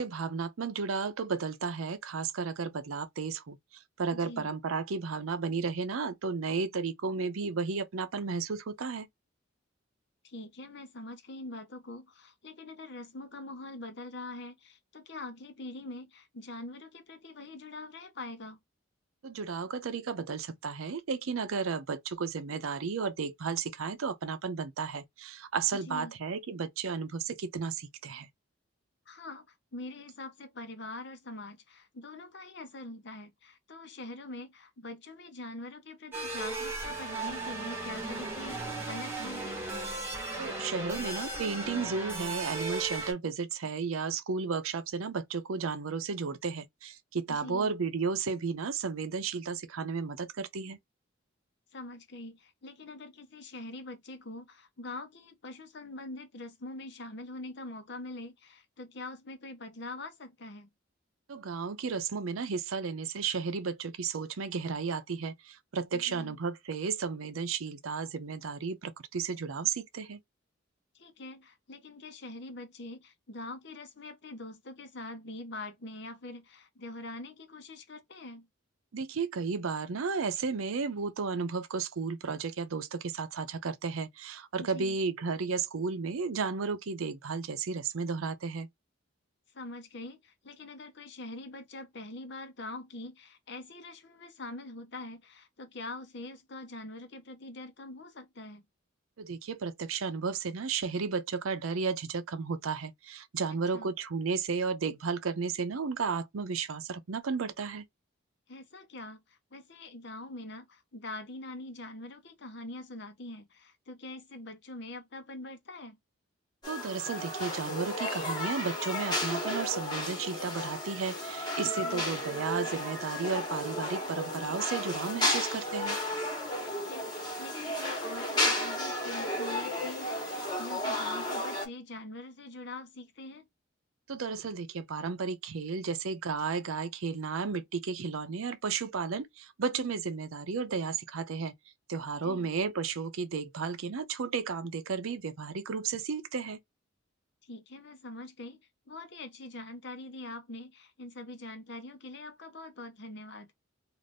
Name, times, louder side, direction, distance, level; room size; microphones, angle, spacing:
voice 1, 0.0-9.1 19.2-28.3 40.4-50.8 61.3-70.2 78.9-88.7 99.2-107.8 116.7-126.0 134.1-141.5 141.9-146.6, right 5 dB, 90° right, 0.6 m, -33 dB
voice 2, 4.1-4.5 10.2-18.6 25.7-26.2 29.1-39.6 47.3-47.7 51.7-60.7 65.9-66.4 70.9-78.5 84.6-85.0 89.5-98.6 103.5-103.9 108.5-116.0 121.6-122.1 126.6-127.1 127.4-133.4 142.2-142.5 147.4-148.6 148.9-153.5, left 2 dB, 55° left, 0.8 m, -44 dB
sound 1, 36.1-43.1, right 2 dB, 10° right, 1.0 m, -36 dB
sound 2, 116.6-131.7, left 1 dB, 20° left, 1.2 m, -33 dB
2.5 x 2.5 x 3.3 m
head